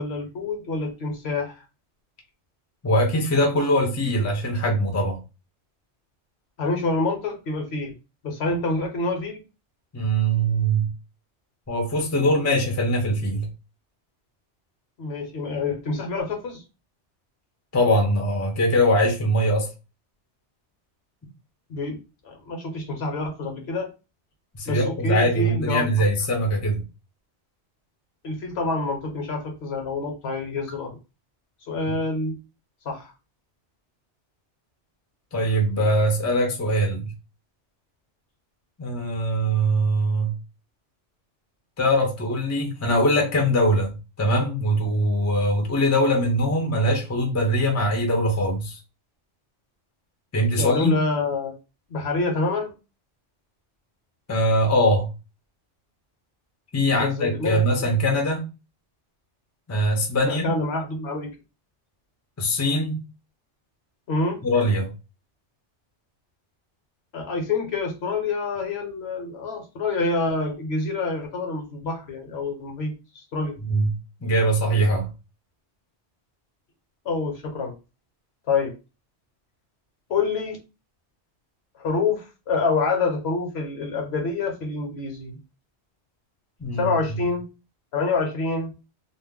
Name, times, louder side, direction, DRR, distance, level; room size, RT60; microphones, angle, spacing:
voice 1, 0.0-1.6 6.6-7.9 8.2-9.4 15.0-16.6 21.7-22.0 22.2-23.9 24.6-25.9 28.2-31.0 31.7-32.4 32.8-33.1 50.6-51.6 51.9-52.7 57.0-57.9 60.2-61.3 64.1-64.4 67.1-73.6 77.0-77.7 78.5-78.7 80.1-80.6 81.8-85.4 86.8-87.4 87.9-88.7, left 3 dB, 65° left, 3 dB, 1.0 m, -27 dB
voice 2, 2.8-5.2 9.9-10.9 11.7-13.5 17.7-19.7 24.5-26.8 35.3-37.1 38.8-40.3 41.8-48.8 50.3-50.9 54.3-55.1 56.7-58.5 59.7-60.5 62.4-63.0 64.4-64.9 73.6-73.9 74.2-75.1 86.6-86.9, equal, 20° left, 2 dB, 0.5 m, -22 dB
2.4 x 2.1 x 3.6 m, 0.29 s
omnidirectional pair, 1.2 m